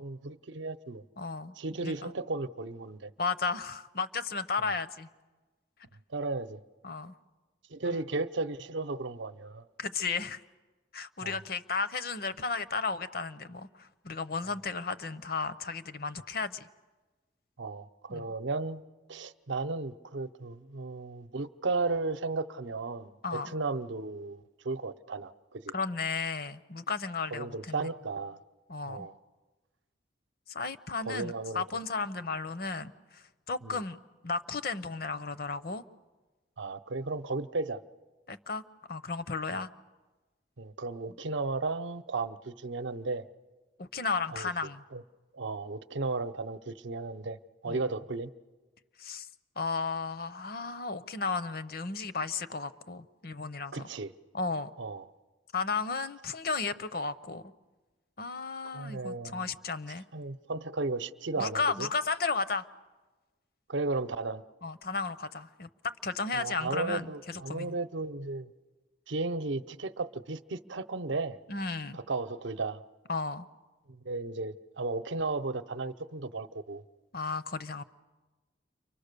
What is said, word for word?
어, 우리끼리 해야지 뭐. 어, 지들이 우리가. 선택권을 버린 건데. 맞아. 맡겼으면 어, 따라야지. 따라야지. 어, 지들이 계획 짜기 싫어서 그런 거 아니야. 그치. 우리가 어, 계획 딱 해주는 대로 편하게 따라오겠다는데 뭐 우리가 뭔 어, 선택을 하든 다 자기들이 만족해야지. 어, 응. 그러면 나는 그래도 음, 물가를 생각하면 어, 베트남도 좋을 것 같아, 다낭. 그지? 그렇네. 물가 생각을 내가 거긴 좀 못했네. 싸니까. 어, 어, 거긴 사이판은 가본 아무래도. 사람들 말로는 음. 조금 낙후된 동네라 그러더라고. 아, 그래, 그럼 거기도 빼자. 뺄까? 아, 그런 거 어, 별로야? 음, 그럼 오키나와랑 괌 둘 중에 하나인데, 오키나와랑 아니, 그, 다낭. 어, 어, 오키나와랑 다낭 둘 중에 하나인데, 어디가 더 끌림? 어, 아, 오키나와는 왠지 음식이 맛있을 것 같고, 일본이라서. 그치. 어, 어, 다낭은 풍경이 예쁠 것 같고. 아, 이거 정말 그러면 쉽지 않네. 참 선택하기가 쉽지가 않아, 물가, 그지? 물가 싼 데로 가자. 그래, 그럼 다낭. 어, 다낭으로 가자. 이거 딱 결정해야지. 어, 안 그러면 아무래도, 계속 고민. 아무래도 이제 비행기 티켓 값도 비슷비슷할 건데, 음, 가까워서 둘 다. 어. 근데 이제 아마 오키나와보다 다낭이 조금 더 멀 거고. 아, 거리상.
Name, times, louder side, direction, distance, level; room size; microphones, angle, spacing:
voice 1, 0.0-1.0 1.6-3.1 4.6-4.7 6.1-6.6 7.7-9.6 11.2-11.4 17.6-18.8 19.1-25.7 27.3-28.4 28.9-29.1 31.0-31.6 33.6-33.8 36.6-37.8 39.5-39.6 40.6-43.2 44.3-44.5 44.9-45.0 45.3-47.4 47.6-48.3 53.7-54.1 54.8-55.1 58.7-59.4 60.1-61.9 63.7-64.4 66.3-68.5 69.1-71.4 71.9-72.8 73.9-76.8, right 3 dB, 75° right, 0.8 m, -34 dB
voice 2, 1.2-1.5 1.8-2.1 3.2-5.1 6.8-7.1 7.9-8.0 9.8-10.4 10.9-16.7 18.1-18.3 23.2-23.5 25.7-27.9 28.7-29.1 30.5-34.0 34.2-35.8 38.3-38.6 38.9-39.7 43.8-44.8 47.7-47.8 49.0-49.3 49.6-53.8 54.3-54.7 55.5-57.4 58.2-60.0 61.4-62.7 64.6-67.8 71.5-72.0 73.1-73.5 77.1-77.8, left 4 dB, 50° left, 0.7 m, -34 dB
29.5 x 24.5 x 6.8 m
head